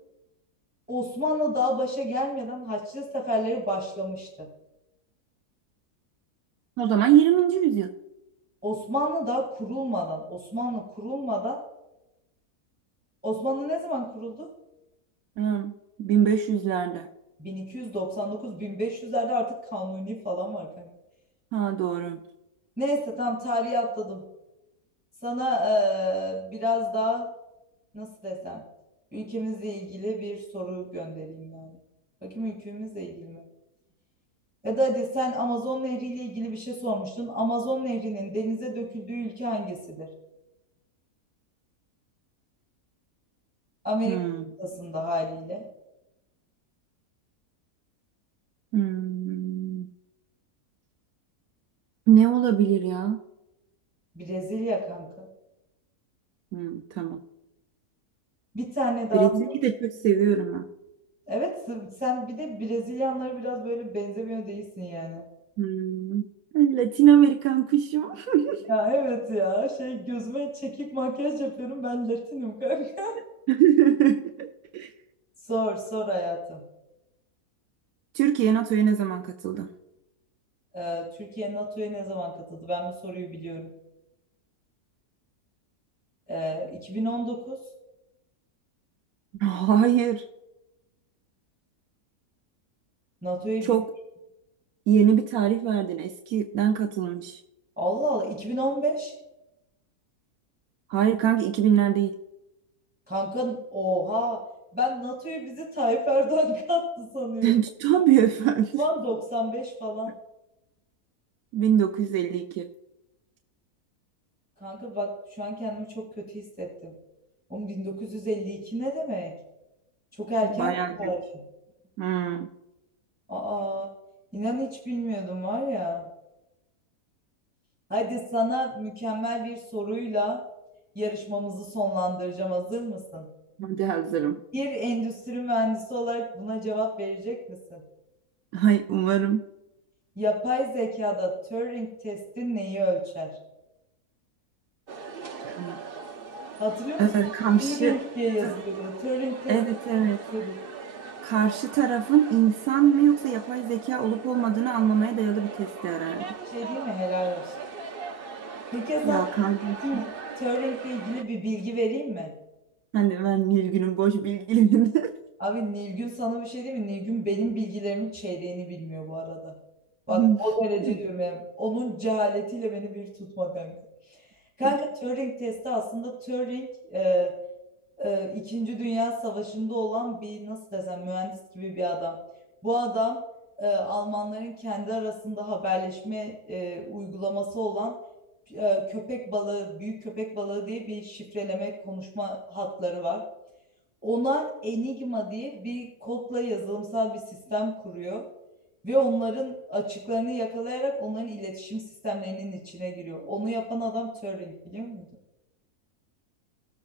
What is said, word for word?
Osmanlı daha başa gelmeden Haçlı seferleri başlamıştı. O zaman yirminci yüzyıl. Osmanlı daha kurulmadan, Osmanlı kurulmadan, Osmanlı ne zaman kuruldu? Hı, bin beş yüzlerde. bin iki yüz doksan dokuz bin beş yüzlerde artık Kanuni falan var kanka. Ha doğru. Neyse tam tarihi atladım. Sana e, biraz daha nasıl desem ülkemizle ilgili bir soru göndereyim yani. Bakayım ülkemizle ilgili mi? Ya da hadi sen Amazon Nehri ile ilgili bir şey sormuştun. Amazon Nehri'nin denize döküldüğü ülke hangisidir? Amerika hmm. kıtasında haliyle. Hmm. Ne olabilir ya? Brezilya kanka. Hmm, tamam. Bir tane daha. Brezilya'yı da çok seviyorum ben. Evet, sen bir de Brezilyanlara biraz böyle benzemiyor değilsin yani. Hmm. Latin Amerikan kuşum. Ya evet ya, şey gözüme çekik makyaj yapıyorum, ben Latinim kanka. Sor, sor hayatım. Türkiye NATO'ya ne zaman katıldı? Ee, Türkiye NATO'ya ne zaman katıldı? Ben bu soruyu biliyorum. Ee, iki bin on dokuz. Hayır. NATO'ya çok yeni bir tarih verdin. Eskiden katılmış. Allah Allah. iki bin on beş. Hayır kanka, iki binler değil. Kanka oha. Ben NATO'ya bizi Tayyip Erdoğan kattı sanıyorum. Tabii efendim. Şu an doksan beş falan. bin dokuz yüz elli iki. Kanka bak şu an kendimi çok kötü hissettim. Oğlum bin dokuz yüz elli iki ne demek? Çok erken bir tarih. Hmm. Aa, inan hiç bilmiyordum var ya. Hadi sana mükemmel bir soruyla yarışmamızı sonlandıracağım. Hazır mısın? Hadi hazırım. Bir endüstri mühendisi olarak buna cevap verecek misin? Hay umarım. Yapay zekada Turing testi neyi ölçer? Hatırlıyor musun? Evet, karşı... Turing testi. Evet, evet. Karşı tarafın insan mı yoksa yapay zeka olup olmadığını anlamaya dayalı bir testi herhalde. Şey değil mi? Helal olsun. Bir kez daha Turing'le ilgili bir bilgi vereyim mi? Hani ben Nilgün'ün boş bilgilerini. Abi Nilgün sana bir şey değil mi? Nilgün benim bilgilerimin çeyreğini bilmiyor bu arada. Bak o derece diyorum yani. Onun cehaletiyle beni bir tutma kanka. Kanka Turing testi aslında Turing e, e, İkinci Dünya Savaşı'nda olan bir nasıl desem mühendis gibi bir adam. Bu adam e, Almanların kendi arasında haberleşme e, uygulaması olan e, köpek balığı, büyük köpek balığı diye bir şifreleme konuşma hatları var. Ona Enigma diye bir kodla yazılımsal bir sistem kuruyor. Ve onların açıklarını yakalayarak onların iletişim sistemlerinin içine giriyor. Onu yapan adam Turing, biliyor musun?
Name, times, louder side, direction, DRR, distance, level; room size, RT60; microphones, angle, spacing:
voice 1, 0.9-4.5 8.6-11.6 13.2-14.5 17.4-20.9 22.8-24.2 25.2-27.3 27.9-28.6 29.1-31.8 32.2-33.4 34.6-40.1 43.8-44.2 44.6-45.6 54.2-55.3 58.5-59.3 61.3-65.2 68.7-73.2 75.5-76.6 80.7-83.7 86.3-87.6 93.2-93.8 97.8-99.1 103.1-104.4 104.7-107.5 108.7-110.1 114.6-116.9 117.5-119.3 120.2-121.4 123.3-123.9 124.3-126.1 127.9-130.4 130.9-133.3 134.5-137.8 140.2-143.3 146.6-147.1 147.6-149.6 150.3-150.6 156.4-157.6 158.7-159.3 159.8-162.3 165.4-169.5 170.1-173.7 174.1-174.3 174.6-177.4 178.0-182.2 182.6-183.2 183.6-188.0 188.5-193.3 194.0-198.3 198.8-205.1, equal, 5° right, -5 dB, 2.3 m, -29 dB
voice 2, 6.8-7.9 15.4-17.1 21.5-22.2 44.1-44.4 48.7-49.9 52.1-53.2 56.5-57.2 59.1-60.6 65.6-68.6 73.5-74.9 78.1-79.7 89.4-90.3 93.6-93.8 94.9-97.4 100.9-102.1 107.4-108.8 111.5-112.7 120.4-121.1 122.0-122.5 133.6-134.4 138.5-139.5 145.4-145.8 147.0-148.0 148.4-148.5 149.5-150.2 151.2-156.3 159.0-160.0 162.9-165.1 170.1-170.4 170.9-171.0 174.6-174.7, right 10 dB, 70° right, 5 dB, 1.0 m, -23 dB
sound 1, 144.9-161.2, right 5 dB, 55° right, 0.7 m, -39 dB
19.0 x 7.4 x 2.4 m, 0.93 s
omnidirectional pair, 1.6 m